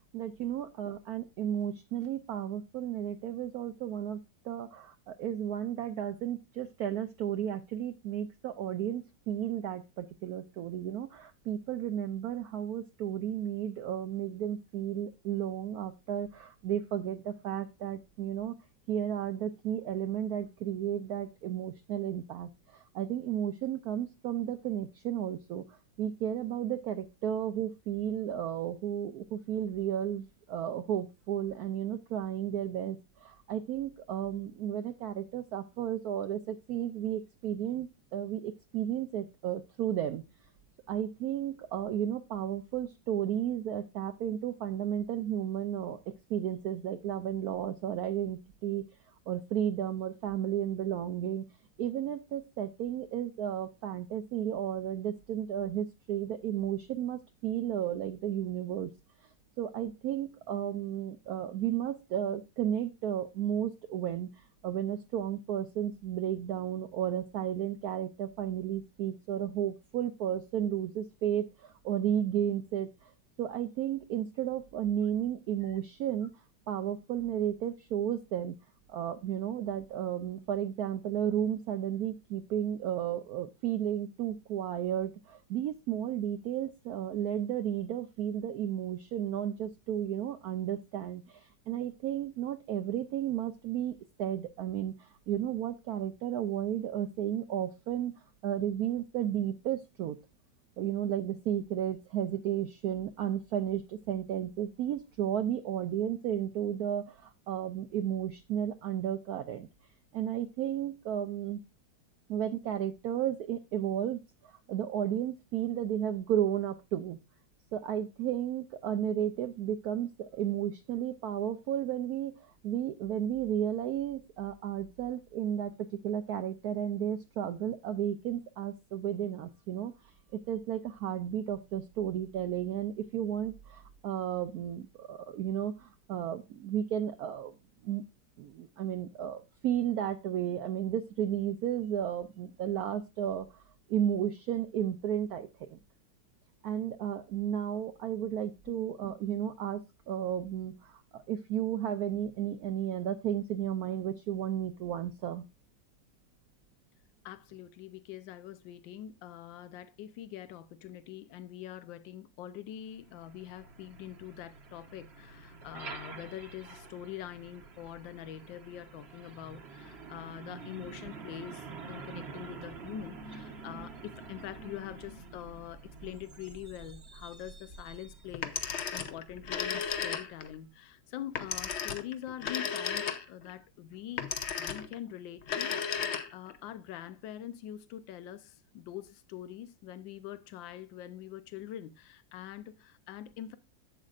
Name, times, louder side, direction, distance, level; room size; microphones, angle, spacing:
voice 1, 0.1-18.5 18.9-40.2 40.9-48.8 49.3-51.4 51.8-58.9 59.6-73.1 73.4-76.3 76.7-78.6 78.9-98.1 98.4-100.2 100.8-109.7 110.1-111.6 112.3-117.2 117.7-129.9 130.3-137.5 137.8-138.0 138.4-143.6 143.9-145.8 146.6-155.4, right 10 dB, 70° right, 1.0 m, -33 dB
voice 2, 157.2-184.3 184.6-193.6, left 11 dB, 85° left, 1.4 m, -44 dB
Truck, 162.9-180.6, right 4 dB, 45° right, 1.0 m, -48 dB
Telephone, 178.3-180.5 181.4-183.5 184.2-185.0 185.4-186.6, left 7 dB, 55° left, 0.8 m, -34 dB
11.5 x 7.7 x 2.4 m
omnidirectional pair, 2.0 m